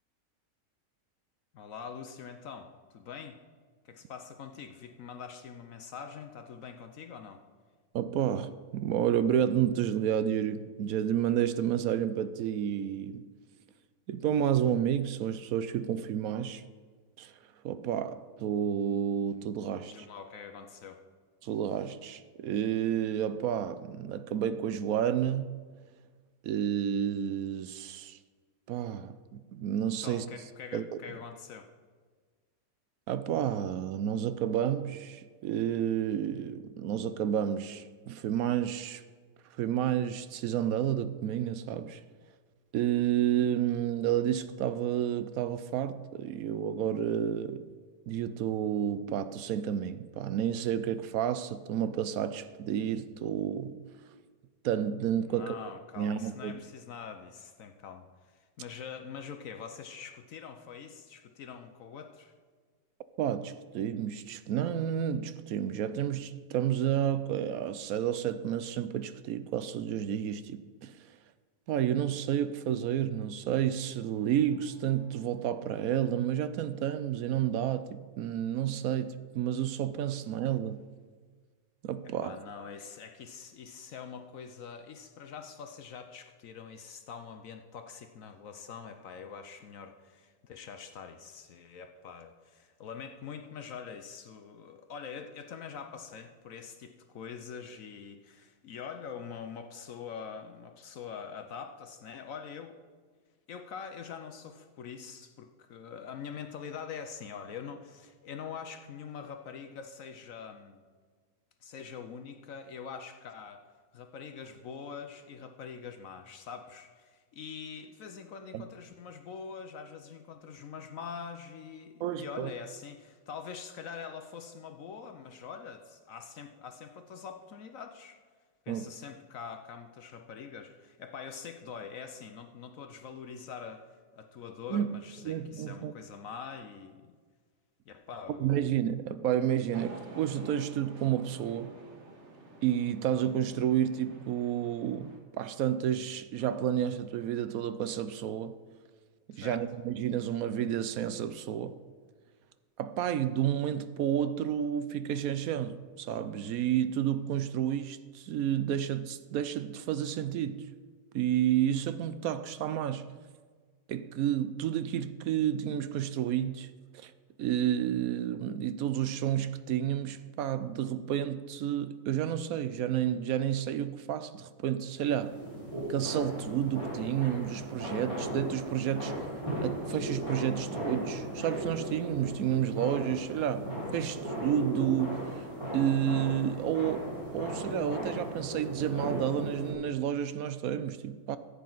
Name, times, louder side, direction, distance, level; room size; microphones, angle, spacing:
voice 1, 1.5-3.4 3.8-7.4 19.8-21.0 30.0-31.7 55.3-62.3 82.0-102.8 103.5-110.8 111.6-113.7 113.9-128.2 128.7-137.1 137.9-138.5 149.3-149.6, left 6 dB, 65° left, 1.0 m, -44 dB
voice 2, 7.9-13.2 14.1-16.6 17.2-17.3 17.6-19.9 21.4-25.6 26.4-28.2 28.7-30.3 30.7-31.0 33.1-39.0 39.5-42.0 42.7-47.7 48.1-53.8 54.6-55.5 56.0-56.6 63.2-71.0 71.7-80.8 81.8-82.3 118.5-118.6 122.0-122.5 128.7-128.9 134.7-134.9 135.2-135.9 138.4-141.8 142.6-148.6 149.3-151.8 152.8-160.7 161.1-163.1 163.9-166.7 166.9-167.1 167.4-175.4 175.9-179.3 179.6-185.5 185.7-191.4, right 10 dB, 70° right, 1.0 m, -30 dB
Bowed string instrument, 73.5-77.1, left 4 dB, 30° left, 3.8 m, -56 dB
sound 1, 139.7-145.2, right 3 dB, 50° right, 1.5 m, -49 dB
sound 2, 175.0-189.7, right 1 dB, 20° right, 3.5 m, -37 dB
14.5 x 8.4 x 3.9 m
omnidirectional pair, 1.6 m